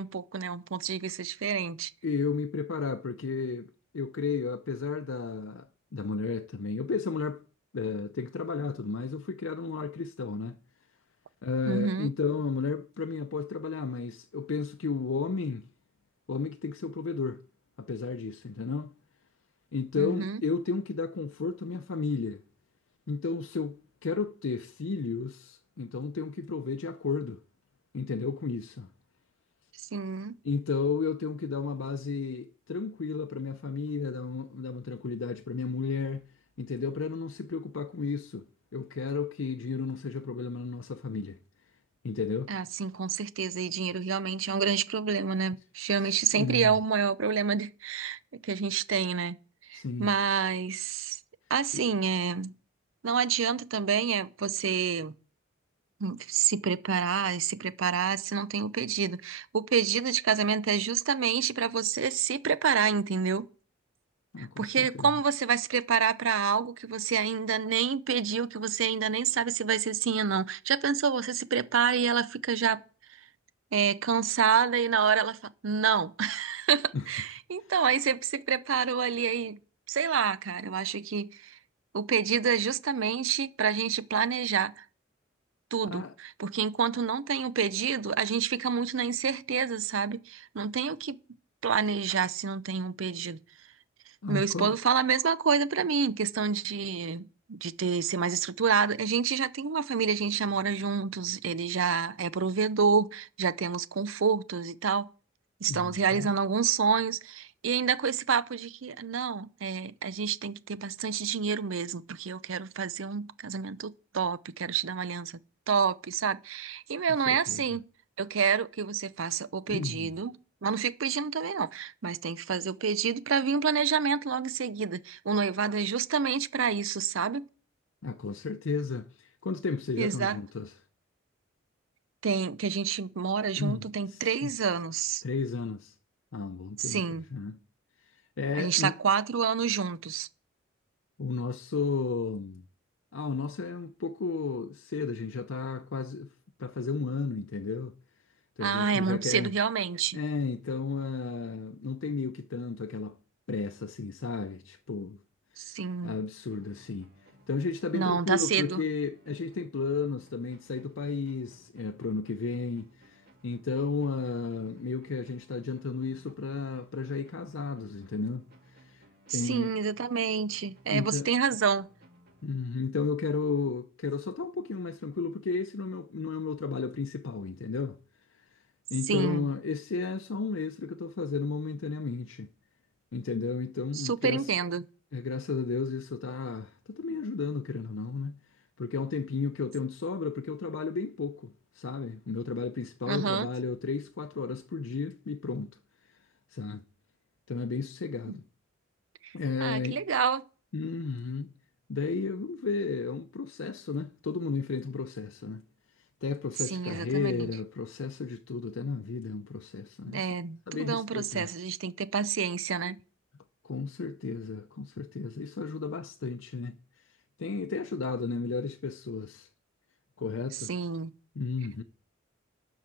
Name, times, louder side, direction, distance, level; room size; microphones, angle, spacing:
voice 1, 0.0-1.9 11.7-12.1 20.0-20.4 29.9-30.4 42.5-49.3 49.7-51.2 51.5-52.6 53.0-55.1 56.0-63.5 64.4-72.8 73.7-79.6 79.9-81.6 81.9-84.8 85.7-91.2 91.6-93.4 94.3-105.1 105.6-115.3 115.7-117.8 118.2-120.3 120.6-127.4 130.0-130.4 132.2-135.2 136.8-137.2 138.6-140.3 148.6-150.2 155.6-156.2 157.9-158.8 169.3-171.9 179.1-179.5 184.0-184.8 193.1-193.5 198.3-198.4 199.2-199.3 199.6-200.4 206.7-207.5 210.1-213.0 220.5-221.1, right 6 dB, 90° right, 0.6 m, -28 dB
voice 2, 2.0-5.7 5.9-7.4 7.7-10.6 11.4-15.7 16.3-17.4 17.8-18.9 19.7-22.4 23.1-27.4 27.9-28.9 30.4-36.3 36.6-38.5 38.7-41.4 42.0-42.5 46.0-46.8 49.7-50.1 51.7-51.8 64.3-65.1 76.9-77.1 85.9-86.1 94.2-94.8 105.7-106.3 117.3-117.6 119.7-120.1 128.0-130.7 133.5-134.5 135.2-135.9 136.3-137.0 137.3-137.6 138.4-138.9 141.2-142.6 143.1-146.3 146.6-148.0 148.6-149.5 150.1-153.2 153.5-155.2 155.6-157.1 157.5-169.0 169.3-169.7 170.9-171.3 172.4-178.0 178.9-182.5 183.1-184.5 185.1-188.4 188.8-195.8 196.5-196.8 197.5-198.4 199.3-200.0 200.7-201.5 201.9-205.6 206.2-210.3 210.7-211.5 213.6-216.7 217.4-219.5 220.2-220.7 221.4-221.8, left 4 dB, 80° left, 0.6 m, -33 dB
sound 1, 156.5-173.0, right 1 dB, 50° right, 2.4 m, -60 dB
12.5 x 4.9 x 7.5 m
head